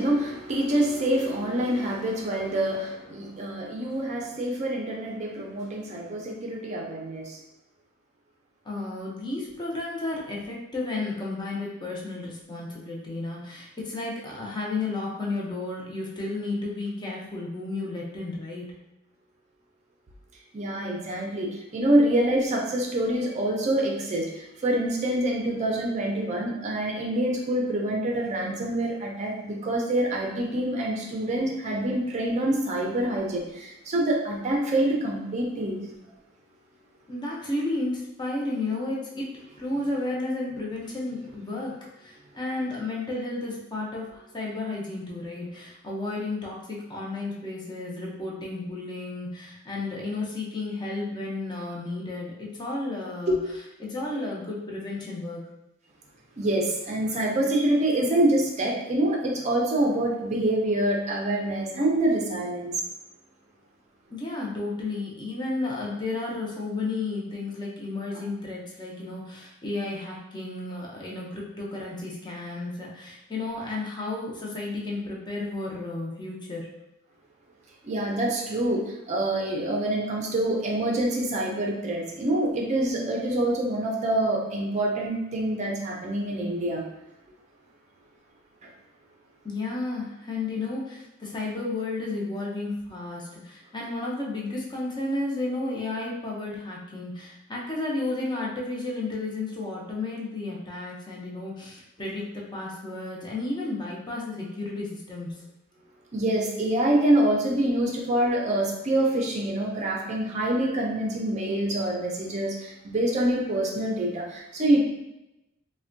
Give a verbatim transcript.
you know teaches safe online habits, while the uh, you has safer internet day promoting cybersecurity awareness. Uh, these programs are effective when combined with personal responsibility. You know, it's like uh, having a lock on your door. You still need to be careful whom you let in, right? Yeah, exactly. You know, real life success stories also exist. For instance, in two thousand twenty-one, an Indian school prevented a ransomware attack because their I T team and students had been trained on cyber hygiene. So the attack failed completely. That's really inspiring. You know, it's it proves awareness and prevention work, and mental health is part of cyber hygiene too, right? Avoiding toxic online spaces, reporting bullying, and you know seeking help when uh, needed. It's all uh, it's all uh, good prevention work. Yes, and cybersecurity isn't just tech, you know, it's also about behavior, awareness, and the resilience. Yeah, totally. Even uh, there are so many things like emerging threats, like you know, A I hacking, uh, you know, cryptocurrency scams, uh, you know, and how society can prepare for uh, future. Yeah, that's true. Uh, when it comes to emergency cyber threats, you know, it is it is also one of the important thing that's happening in India. Yeah, and you know, the cyber world is evolving fast. And one of the biggest concern is, you know, A I powered hacking. Hackers are using artificial intelligence to automate the attacks and, you know, predict the passwords and even bypass the security systems. Yes, A I can also be used for uh, spear phishing, you know, crafting highly convincing mails or messages based on your personal data. So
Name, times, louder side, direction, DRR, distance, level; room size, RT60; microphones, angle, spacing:
voice 1, 0.0-7.4 20.5-35.9 53.3-53.4 56.4-62.7 77.8-86.8 88.6-88.7 106.1-114.8, right 1 dB, 35° right, -1 dB, 0.4 m, -26 dB
voice 2, 8.6-18.7 37.1-39.3 39.6-53.4 53.8-55.5 64.1-76.7 89.4-105.4, left 2 dB, 20° left, -4 dB, 0.5 m, -32 dB
3.4 x 2.1 x 2.5 m, 0.91 s
head